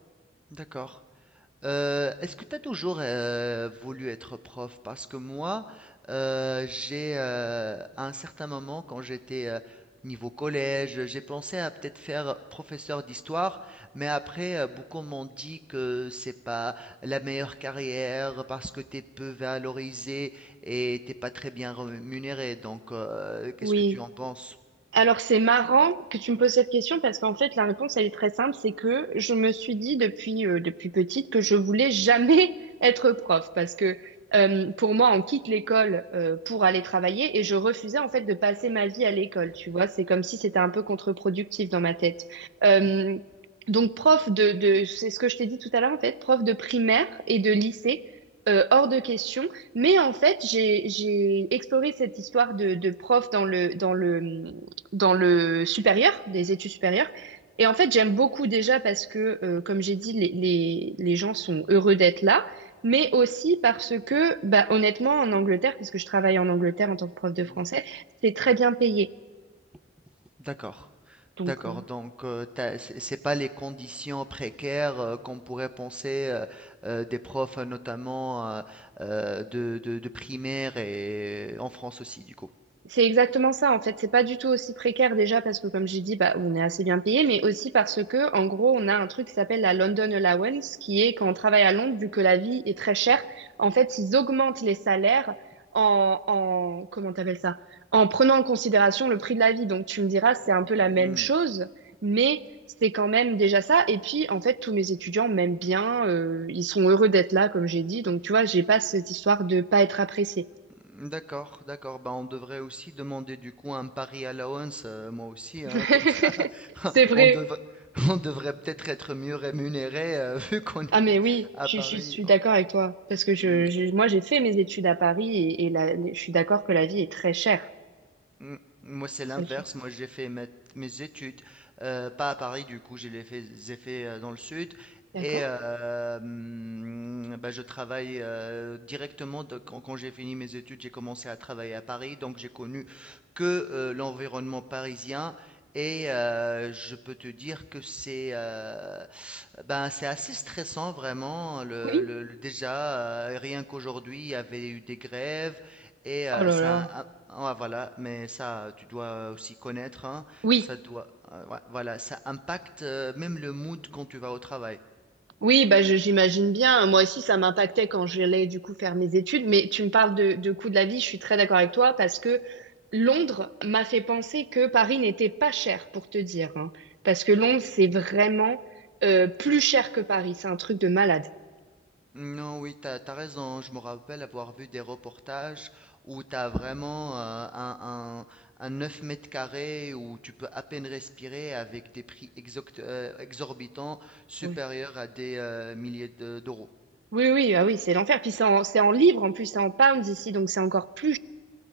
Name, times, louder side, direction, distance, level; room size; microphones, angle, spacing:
voice 1, 0.5-1.0 1.3-24.6 67.4-67.7 70.4-82.5 100.8-101.3 110.9-117.6 117.9-120.9 121.2-122.2 123.4-123.7 128.4-130.5 130.7-164.8 182.1-196.7, right 1 dB, 5° right, 0.6 m, -34 dB
voice 2, 23.6-24.0 24.9-32.5 32.8-34.0 34.3-43.2 43.7-48.0 48.5-54.6 54.9-62.5 62.8-69.1 71.4-71.8 82.9-95.4 95.7-97.6 97.9-101.7 102.0-102.4 102.8-110.5 115.7-116.5 117.0-117.4 120.9-127.6 129.4-129.5 135.1-135.4 151.8-152.1 156.3-156.9 160.4-160.7 165.4-172.6 172.9-176.7 177.0-178.6 179.0-181.3 194.4-194.6 197.1-201.2, right 5 dB, 70° right, 0.5 m, -23 dB
23.5 x 15.5 x 7.5 m
head